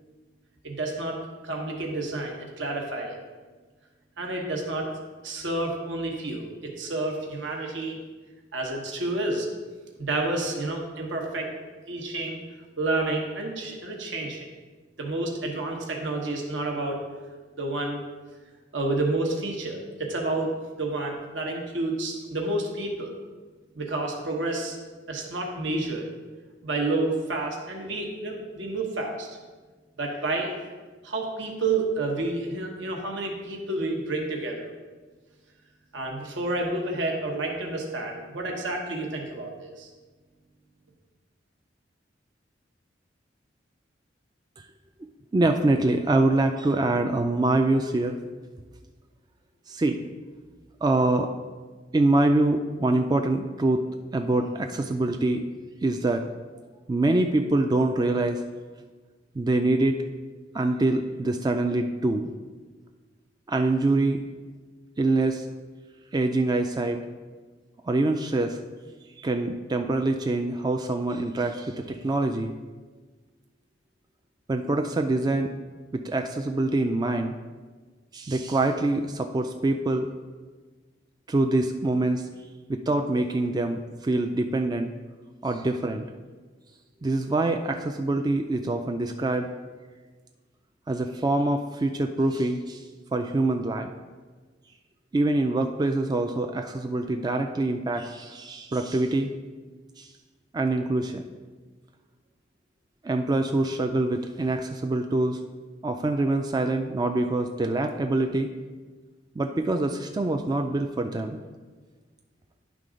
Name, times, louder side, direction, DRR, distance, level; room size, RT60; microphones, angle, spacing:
voice 1, 0.6-3.2 4.2-4.9 5.2-8.0 8.5-9.5 10.0-11.5 11.9-12.4 12.8-14.5 15.0-17.0 17.6-18.0 18.7-23.1 23.7-24.8 25.1-26.1 26.6-29.3 30.0-30.5 31.0-34.7 35.9-39.9, right 2 dB, 75° right, 0 dB, 1.2 m, -30 dB
voice 2, 45.0-48.2 49.7-50.0 50.8-51.3 51.9-53.8 54.1-55.4 55.8-56.3 56.9-58.4 59.4-60.1 60.5-62.3 63.5-64.2 65.0-65.5 66.1-67.0 67.8-68.6 69.2-72.5 74.5-75.5 75.9-77.3 78.1-80.1 81.3-82.3 82.7-84.9 85.4-86.1 87.0-89.5 90.9-92.8 93.1-93.9 95.1-99.3 100.0-100.1 100.5-101.2 103.0-105.4 105.8-108.5 109.4-111.4, right 2 dB, 20° right, 5 dB, 0.3 m, -25 dB
10.5 x 3.8 x 5.0 m, 1.4 s
head